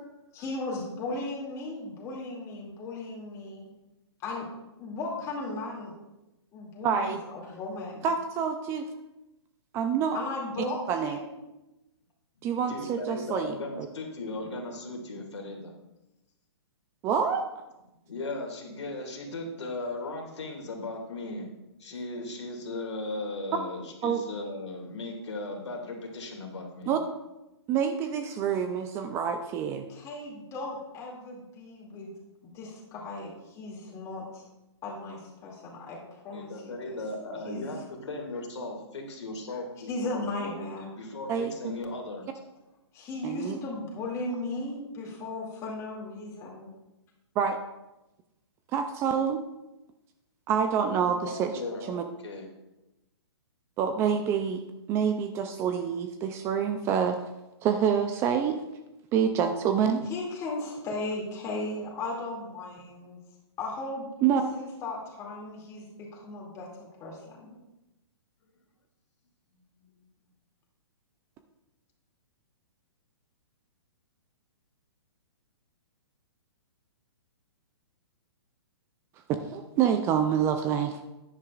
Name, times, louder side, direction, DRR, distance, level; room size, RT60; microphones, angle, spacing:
voice 1, 0.3-3.7 4.2-4.5 4.8-5.9 6.5-8.1 10.1-11.4 29.9-32.1 32.4-34.4 34.8-37.0 37.4-37.7 39.9-40.9 42.9-46.7 60.0-63.2 63.6-64.1 64.5-66.7 67.0-67.6, left 2 dB, 20° left, -3 dB, 2.4 m, -36 dB
voice 2, 6.8-7.2 8.0-8.9 9.7-10.2 10.9-11.2 12.4-13.9 17.0-17.4 24.0-24.2 26.9-27.0 27.7-29.9 41.3-41.5 43.2-43.6 47.4-47.6 48.7-49.4 50.5-51.5 51.9-52.0 53.8-54.6 54.9-57.2 57.6-58.6 59.1-60.1 64.2-64.4 79.5-81.0, right 7 dB, 20° right, 7 dB, 0.4 m, -27 dB
voice 3, 12.7-15.7 18.1-21.5 21.8-26.9 36.3-40.2 41.0-42.3 50.9-52.5 69.8-69.9, left 2 dB, 90° left, 1 dB, 2.3 m, -37 dB
11.0 x 9.8 x 2.4 m, 0.97 s
hypercardioid pair, 150°, 14 cm